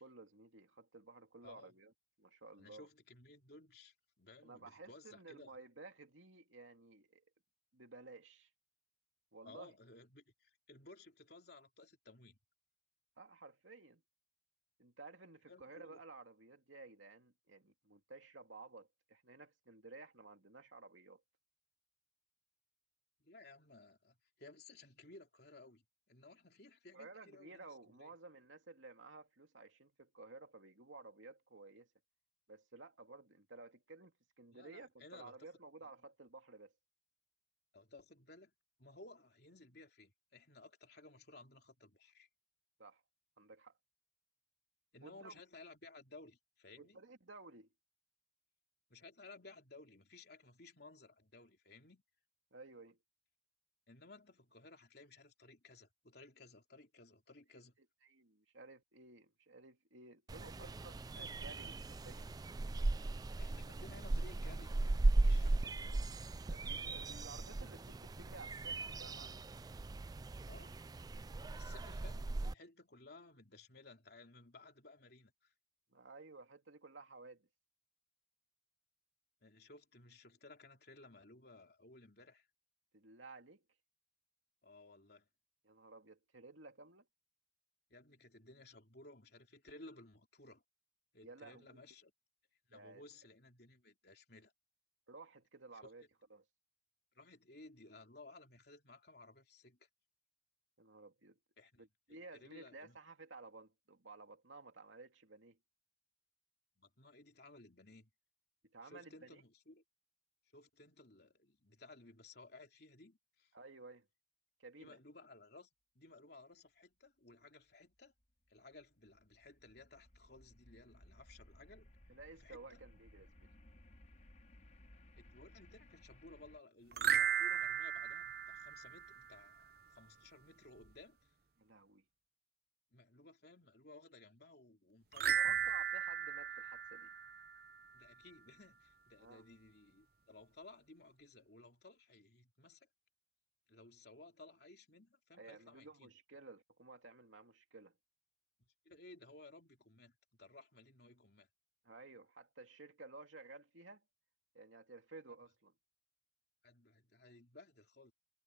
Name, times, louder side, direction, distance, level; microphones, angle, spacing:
voice 1, 0.0-2.9 4.4-7.2 7.7-8.5 9.3-9.7 13.2-14.0 14.8-21.2 26.9-31.9 32.5-34.1 34.4-36.7 42.8-43.0 43.4-43.7 45.0-45.4 46.8-47.7 52.5-53.0 58.0-61.8 62.0-62.3 66.5-69.4 75.9-77.5 82.9-83.6 85.6-87.0 91.2-91.8 92.7-93.0 95.1-96.4 100.8-101.4 101.8-105.6 108.6-109.4 113.5-114.1 114.6-115.0 122.1-123.5 131.6-132.0 135.3-137.1 139.2-139.4 145.3-147.9 151.8-154.0 154.5-155.7, right 3 dB, 90° right, 2.7 m, -55 dB
voice 2, 2.6-5.5 9.4-12.4 15.5-16.0 23.2-28.1 34.5-35.3 37.7-38.5 38.8-42.3 44.9-47.0 48.9-52.0 53.9-57.8 60.6-60.7 63.4-65.9 70.5-70.7 71.4-75.5 79.4-82.5 84.6-85.3 87.9-90.6 91.1-92.1 92.7-94.5 97.1-99.9 101.6-103.0 106.8-108.1 108.8-109.8 110.5-113.5 114.8-115.7 115.9-118.1 118.5-121.9 122.4-122.8 125.2-131.2 132.9-135.4 137.9-142.9 143.7-146.1 148.8-150.1 150.4-151.5 156.6-158.1, left 2 dB, 55° left, 3.3 m, -58 dB
Philadelphia suburb bird songs, 60.3-72.5, right 2 dB, 20° right, 0.3 m, -37 dB
sound 1, 118.2-126.6, left 1 dB, 40° left, 5.7 m, -62 dB
sound 2, 126.9-129.4 135.1-137.8, right 9 dB, 55° right, 0.9 m, -36 dB
head